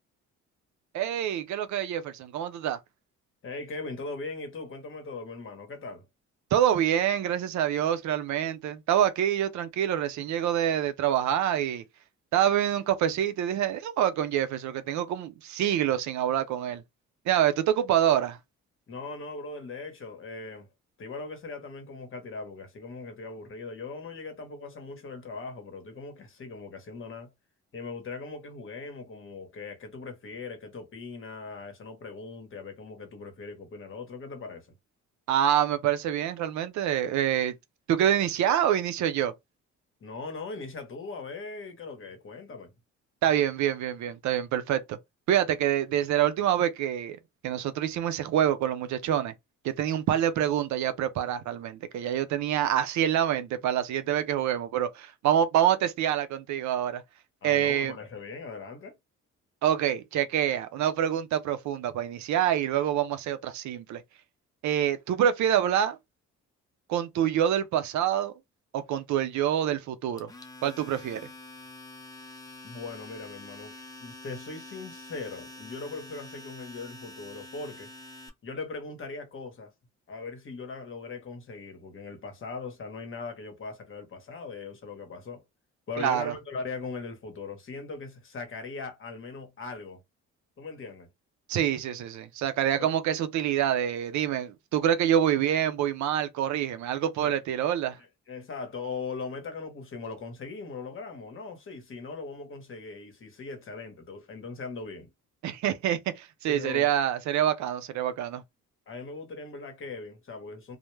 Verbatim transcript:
Hey, ¿qué es lo que es Jefferson? ¿Cómo tú estás? Hey Kevin, ¿todo bien? ¿Y tú? Cuéntame todo, mi hermano, ¿qué tal? Todo bien, gracias a Dios, realmente. Estaba aquí yo tranquilo, recién llego de, de trabajar y estaba bebiendo un cafecito y dije, déjame hablar con Jefferson, que tengo como siglos sin hablar con él. Ya ves, ¿tú estás ocupado ahora? No, no, brother, de hecho, eh, te iba a lo que sería también como que a tirar, porque así como que estoy aburrido. Yo no llegué tampoco a hacer mucho del trabajo, pero estoy como que así, como que haciendo nada. Y me gustaría como que juguemos, como que qué tú prefieres, qué tú opinas, eso no pregunte, a ver como que tú prefieres y qué opina el otro, ¿qué te parece? Ah, me parece bien, realmente. Eh, ¿tú quieres iniciar o inicio yo? No, no, inicia tú, a ver, ¿qué es lo que es? Cuéntame. Está bien, bien, bien, bien, está bien, perfecto. Fíjate que de- desde la última vez que, que nosotros hicimos ese juego con los muchachones, yo tenía un par de preguntas ya preparadas realmente, que ya yo tenía así en la mente para la siguiente vez que juguemos, pero vamos, vamos a testearla contigo ahora. Ah, no, me Eh, parece bien, adelante. ok, chequea, una pregunta profunda para iniciar y luego vamos a hacer otra simple. Eh, ¿tú prefieres hablar con tu yo del pasado o con tu el yo del futuro? ¿Cuál tú prefieres? Bueno, mira, mi hermano, te soy sincero, yo lo prefiero hacer con el yo del futuro, porque yo le preguntaría cosas a ver si yo la logré conseguir, porque en el pasado, o sea, no hay nada que yo pueda sacar del pasado, ya yo sé lo que pasó. Pero yo Claro. realmente lo haría con el del futuro. Siento que se- sacaría al menos algo. ¿Tú me entiendes? Sí, sí, sí, sí. Sacaría como que esa utilidad de, dime, ¿tú crees que yo voy bien, voy mal? Corrígeme, algo por el estilo, ¿verdad? Exacto, o lo meta que nos pusimos, lo conseguimos, lo logramos. No, sí, si no lo vamos a conseguir. Y si sí, excelente. Entonces ando bien. Sí, Pero sería, sería bacano, sería bacano. a mí me gustaría en verdad Kevin, o sea, porque son,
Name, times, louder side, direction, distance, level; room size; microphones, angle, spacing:
voice 1, 0.9-2.8 6.5-11.8 12.3-16.8 17.3-18.4 35.3-37.5 37.9-39.3 43.2-45.0 45.3-49.3 49.6-57.0 57.4-57.9 59.6-64.0 64.6-66.0 66.9-68.3 68.7-70.3 70.6-71.2 86.0-86.3 91.5-98.0 105.4-108.4, right 10 dB, 70° right, 0.4 m, -26 dB
voice 2, 3.4-6.1 18.9-20.7 21.0-27.3 27.7-34.7 40.0-42.7 57.4-58.9 72.6-73.7 74.0-77.9 78.4-79.7 80.1-85.4 85.9-90.0 90.6-91.1 92.8-92.9 97.2-97.4 98.0-105.1 106.5-106.9 108.9-110.8, left 4 dB, 45° left, 0.9 m, -40 dB
Domestic sounds home sounds, 70.2-78.3, left 2 dB, 15° left, 0.4 m, -46 dB
2.1 x 2.0 x 3.1 m
cardioid pair, 90°, 30 cm